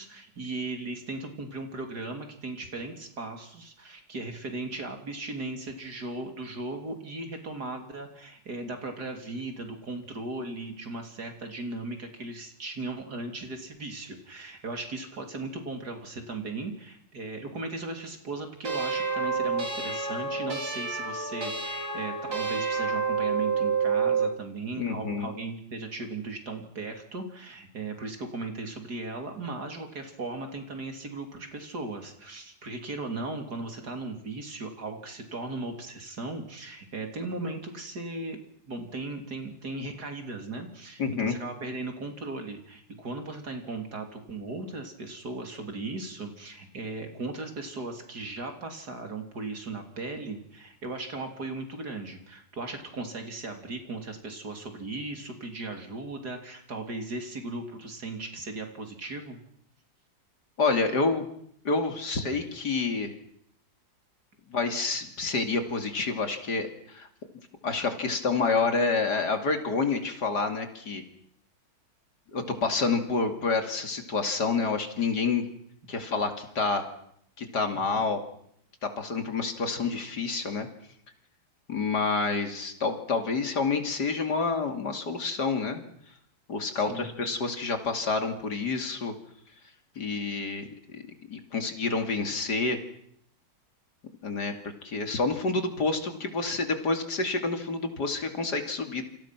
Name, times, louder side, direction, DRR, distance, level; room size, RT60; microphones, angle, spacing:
voice 1, 0.0-59.4 86.7-87.1 94.4-94.6, right 2 dB, 55° right, 5 dB, 3.7 m, -37 dB
sound 1, 18.6-24.4, right 5 dB, 70° right, 5.3 m, -28 dB
voice 2, 24.8-25.3 41.0-41.3 60.6-61.3 61.6-63.1 64.5-67.1 67.6-71.0 72.3-75.4 75.9-76.9 77.4-78.2 78.8-80.7 81.7-85.8 86.5-89.1 90.0-91.0 91.3-92.8 94.2-94.5 94.8-99.0, left 4 dB, 60° left, 6 dB, 3.1 m, -28 dB
28.5 x 26.0 x 6.1 m, 0.70 s
omnidirectional pair, 2.1 m